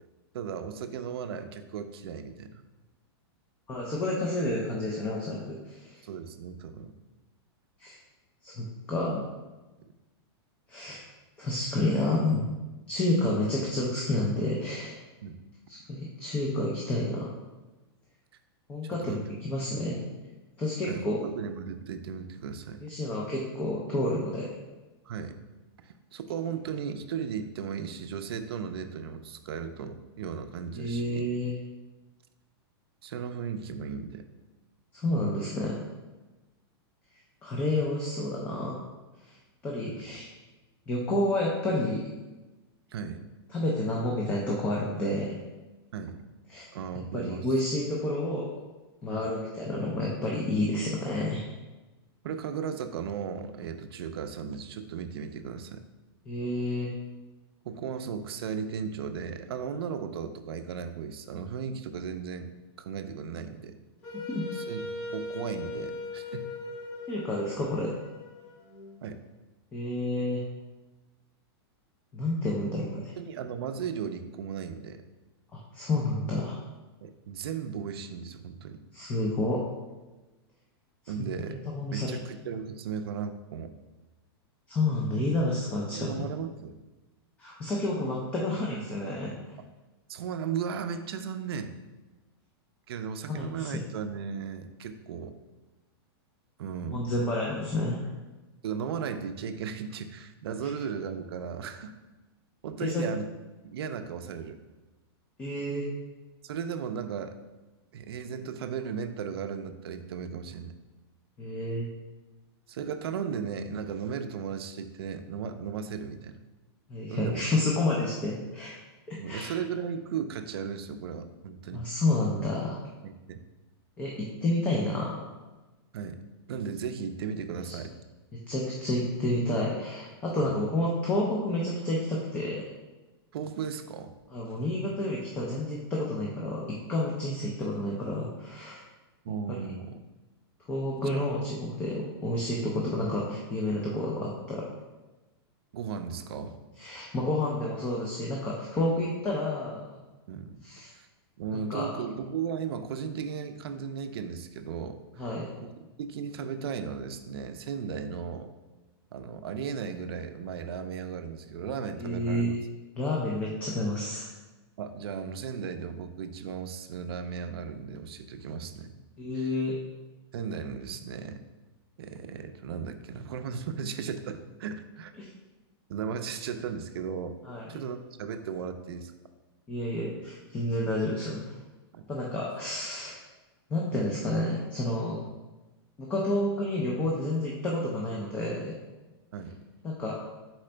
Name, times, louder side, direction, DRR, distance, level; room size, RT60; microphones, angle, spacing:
voice 1, 0.3-2.6 6.0-6.9 15.2-15.4 18.8-19.2 20.9-22.8 25.1-25.4 25.8-31.2 33.0-34.2 39.9-40.0 42.9-43.2 45.9-46.2 46.7-47.6 49.1-49.3 52.2-55.8 57.6-62.5 62.8-63.7 64.5-64.8 65.1-66.5 69.0-69.2 73.2-75.0 77.0-78.8 81.1-81.6 81.9-83.7 85.9-86.7 90.1-91.7 92.9-95.4 96.6-97.1 98.6-101.9 102.6-103.3 103.6-104.6 106.4-107.4 107.9-110.8 112.7-116.3 117.1-117.5 119.2-121.8 123.0-123.4 125.9-126.2 126.5-127.9 130.4-130.5 133.3-134.1 139.2-140.0 141.0-141.2 145.7-146.6 150.3-150.6 150.9-151.1 151.4-155.3 155.6-155.7 156.0-158.5 159.1-162.5 164.8-168.9 169.3-169.5 170.3-171.4 172.0-175.1 175.9-177.3 177.7-179.1 181.9-182.0 189.3-189.6, right 7 dB, 65° right, 9 dB, 0.4 m, -36 dB
voice 2, 3.7-6.0 7.8-8.0 8.4-9.3 10.7-11.0 11.4-12.4 12.9-14.9 15.7-17.3 18.7-20.0 20.6-21.2 22.8-24.5 30.7-31.6 34.9-35.8 37.4-38.8 39.2-39.4 39.6-40.3 40.9-42.0 43.5-45.3 46.5-46.6 47.1-48.5 49.0-51.4 56.3-56.9 64.3-64.4 67.1-67.9 69.7-70.4 72.1-73.1 75.5-76.6 78.9-79.6 81.3-82.2 84.7-86.2 87.4-89.3 93.3-93.7 96.9-98.1 102.8-103.0 105.4-105.9 111.4-111.9 116.9-118.8 119.1-119.5 121.7-122.8 124.0-125.2 127.6-127.8 128.5-132.6 134.3-138.8 140.7-144.7 146.8-149.8 150.6-150.9 151.7-151.9 155.2-155.5 162.0-162.6 163.0-164.3 169.2-169.7 175.2-175.3 177.5-177.6 179.7-181.4 182.1-183.2 183.7-185.2 186.0-188.7 189.8-190.2, left 1 dB, 10° left, -3 dB, 0.3 m, -30 dB
Wind instrument woodwind instrument, 64.0-69.0, left 3 dB, 30° left, 0.8 m, -39 dB
4.2 x 3.8 x 3.3 m, 1.1 s
supercardioid pair, 170°, 14 cm